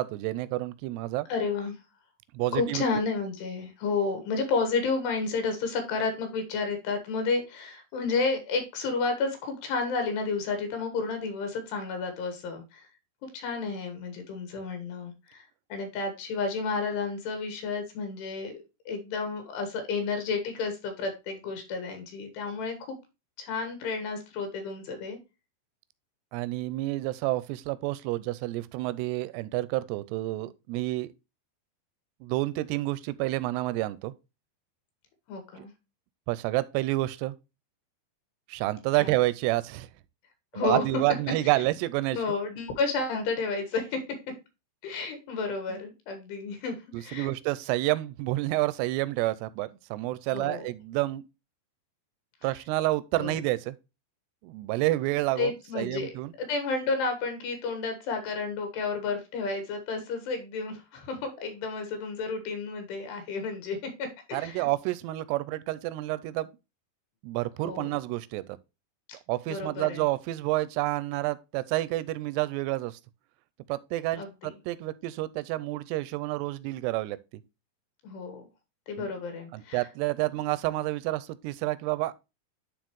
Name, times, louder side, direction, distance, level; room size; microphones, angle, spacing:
voice 1, 0.0-1.3 2.3-2.9 26.3-31.1 32.2-34.1 36.3-37.4 38.5-39.9 40.5-42.4 45.7-45.8 46.9-51.2 52.4-53.8 54.4-56.3 64.3-66.5 67.2-68.4 69.3-73.0 73.7-77.2 79.0-79.1 79.5-82.1, right 18 dB, 90° right, 2.7 m, -29 dB
voice 2, 1.3-1.8 2.5-12.9 13.2-15.4 15.7-18.6 18.9-23.0 23.4-25.2 35.3-35.7 39.0-39.1 40.5-40.8 41.5-41.6 42.1-44.0 44.8-47.3 50.3-50.7 53.2-53.3 55.4-56.1 56.4-64.7 67.7-67.9 69.5-70.0 74.2-74.5 78.0-78.5 78.9-79.9, left 4 dB, 90° left, 3.7 m, -31 dB
11.5 x 4.0 x 3.0 m
omnidirectional pair, 4.7 m